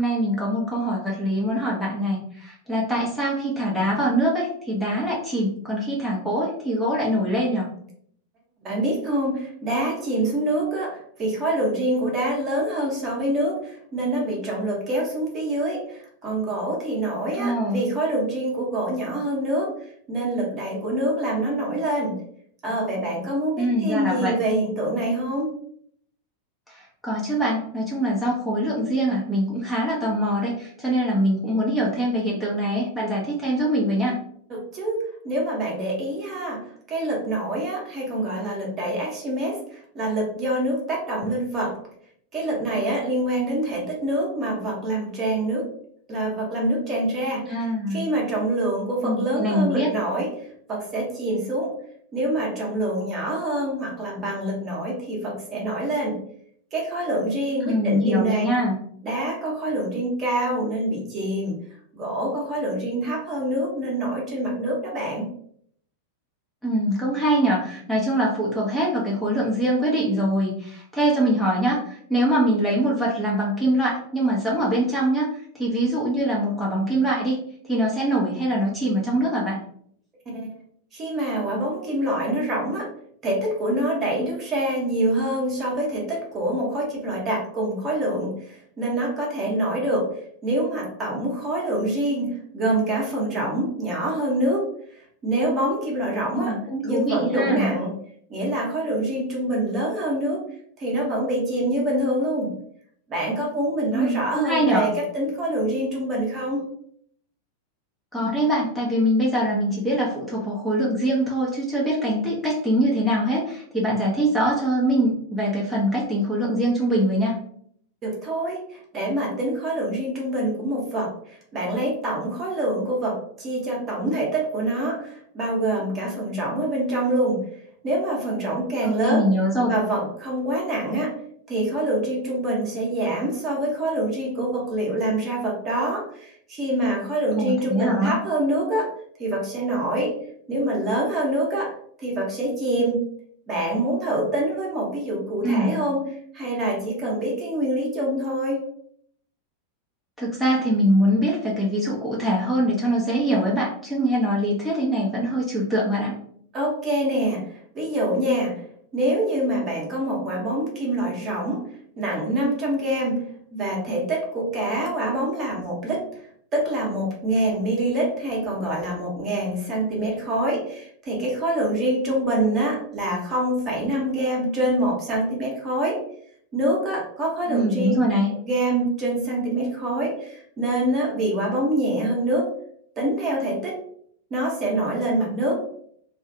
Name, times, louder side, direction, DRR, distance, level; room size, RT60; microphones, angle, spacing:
voice 1, 0.0-7.7 17.4-17.9 23.6-24.3 26.7-34.2 47.5-48.1 49.0-49.9 57.6-58.8 66.6-77.4 77.7-79.6 96.3-97.7 103.9-104.9 108.1-117.3 128.8-129.7 137.4-138.2 145.4-145.8 150.2-156.1 177.5-178.3, equal, 5° left, -5 dB, 0.7 m, -23 dB
voice 2, 8.6-19.7 20.1-22.1 22.6-25.5 34.5-36.6 36.9-41.8 42.3-45.7 46.1-47.4 47.9-50.3 50.7-51.7 52.1-56.2 56.7-58.4 59.0-61.6 61.9-65.3 80.3-80.5 80.9-82.9 83.2-90.1 90.4-94.7 95.2-96.6 96.8-97.9 98.3-100.4 100.8-102.5 103.1-106.7 118.0-127.4 127.8-129.3 129.6-131.1 131.5-138.9 139.2-140.2 140.5-143.1 143.5-146.0 146.3-148.6 156.5-157.4 157.7-158.6 158.9-161.6 162.0-163.2 163.5-166.0 166.5-176.0 176.5-178.0 178.5-182.5 183.0-183.8 184.3-185.6, right 1 dB, 30° right, -2 dB, 0.9 m, -25 dB
2.4 x 2.4 x 2.7 m, 0.64 s
figure-of-eight pair, 90°, 0 cm